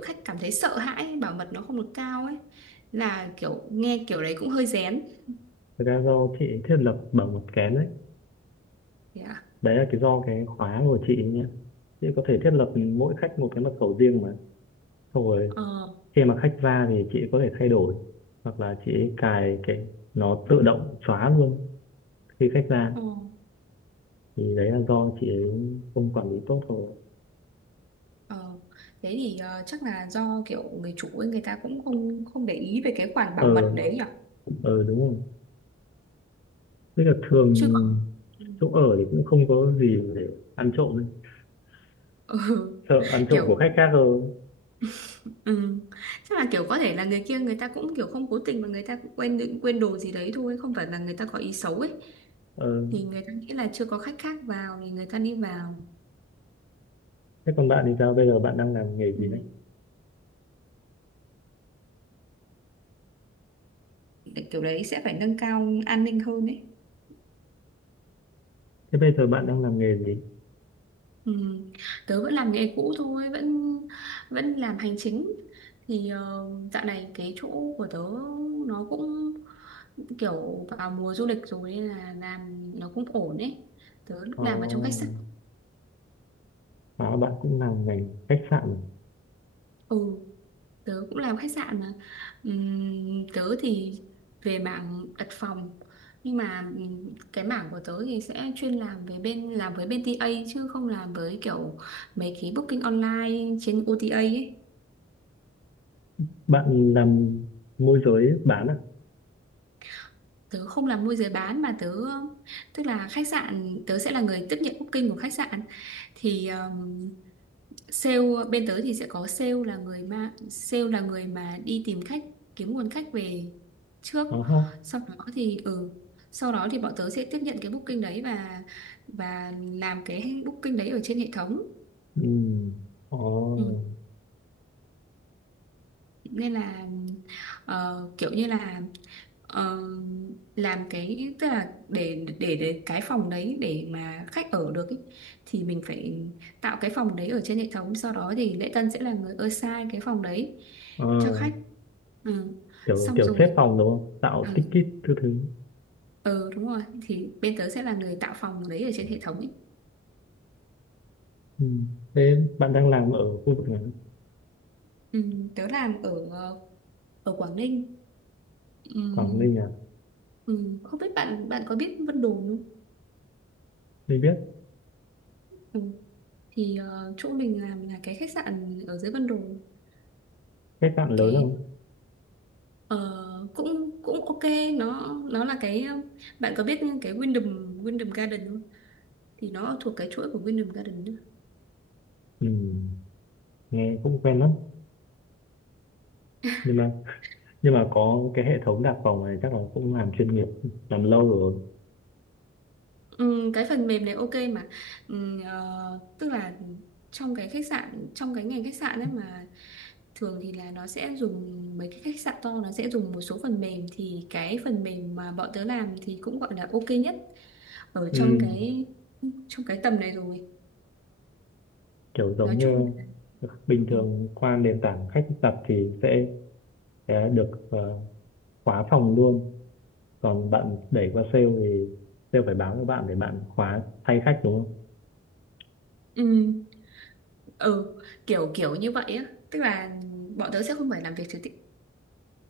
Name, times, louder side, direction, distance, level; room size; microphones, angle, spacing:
voice 1, 0.0-5.4 9.1-9.4 15.6-16.0 22.9-23.3 28.3-34.1 37.6-38.0 38.4-38.6 42.3-43.5 44.8-52.1 52.9-55.9 59.1-59.4 64.3-66.6 71.3-83.6 84.1-85.1 89.9-90.2 90.9-94.0 94.4-104.5 109.8-110.1 110.5-117.1 117.9-122.3 122.6-123.5 124.0-124.5 124.9-125.9 126.3-131.7 133.6-133.8 136.2-151.5 152.2-153.5 154.4-154.7 156.2-159.5 165.1-166.6 167.3-167.9 168.9-169.5 170.5-172.7 175.5-176.0 176.6-179.6 181.2-181.5 182.9-188.7 189.4-191.2 196.4-196.7 203.2-206.8 207.1-209.9 210.2-218.8 219.2-220.5 222.4-223.1 223.9-224.2 236.2-237.1 237.6-241.5, right 4 dB, 80° right, 0.6 m, -29 dB
voice 2, 5.8-7.9 9.6-11.5 12.0-14.4 15.1-15.5 16.2-18.0 18.4-21.6 22.4-23.0 24.4-26.9 33.4-33.8 34.5-35.2 37.0-38.0 38.6-41.1 42.9-44.3 52.6-53.0 57.5-59.4 68.9-70.2 84.4-85.2 87.0-88.8 106.5-107.5 107.8-108.8 124.3-124.6 132.2-132.8 133.1-133.9 151.0-151.5 152.9-155.5 159.0-159.1 161.6-163.9 169.2-169.7 174.1-174.4 180.8-181.6 192.4-193.0 193.7-194.6 196.6-197.2 197.6-201.6 218.1-218.6 222.1-222.9 223.4-226.3 227.1-228.1 228.7-229.4 230.2-231.9 232.3-234.7, left 4 dB, 60° left, 0.4 m, -23 dB
15.0 x 6.4 x 2.4 m
head